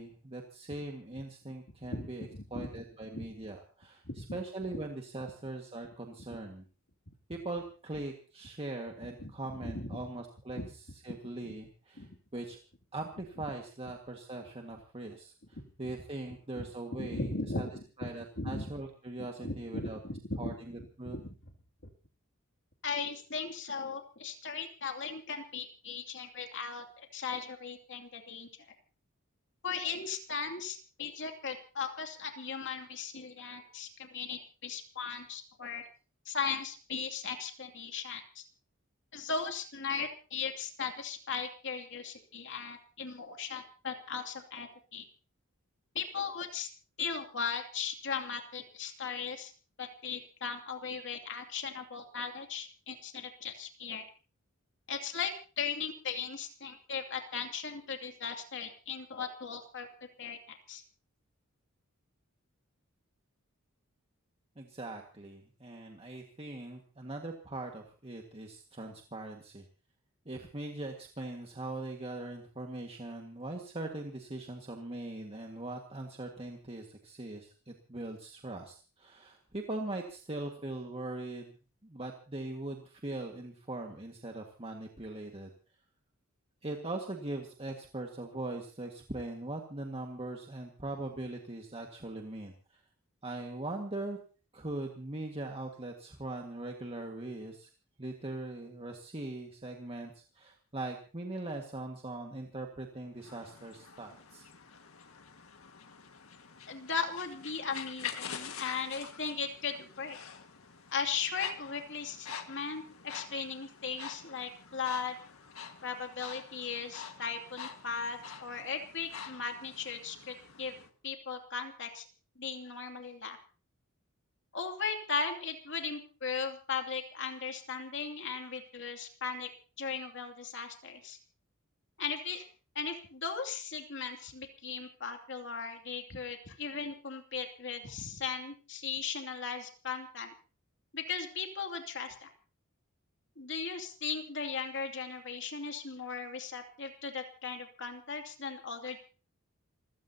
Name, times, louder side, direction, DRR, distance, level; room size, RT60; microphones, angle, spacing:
voice 1, 0.0-6.6 7.3-12.6 12.9-17.7 18.0-20.0 20.4-21.2 64.6-69.7 70.3-81.5 81.8-85.5 86.6-92.8 93.2-94.2 94.5-97.7 98.0-104.4, right 2 dB, 30° right, 2 dB, 1.8 m, -41 dB
voice 2, 1.9-2.3 2.5-2.7 3.1-3.3 4.0-4.4 9.2-9.3 9.6-10.0 10.6-10.7 11.4-11.5 12.0-12.1 16.6-16.7 17.0-18.1 18.4-18.6 19.4-21.3 22.8-28.5 29.6-35.8 36.2-38.5 39.1-45.0 45.9-46.7 47.0-49.5 49.8-54.0 54.9-59.9 60.2-60.8 106.7-110.2 110.9-115.2 115.8-120.8 121.0-122.0 122.4-123.4 124.5-129.5 129.8-131.2 132.0-132.5 132.7-140.3 140.9-142.3 143.4-149.0, left 5 dB, 60° left, 4 dB, 2.7 m, -37 dB
sound 1, 103.2-120.9, left 7 dB, 80° left, 1.8 m, -47 dB
28.0 x 16.0 x 2.9 m, 0.37 s
head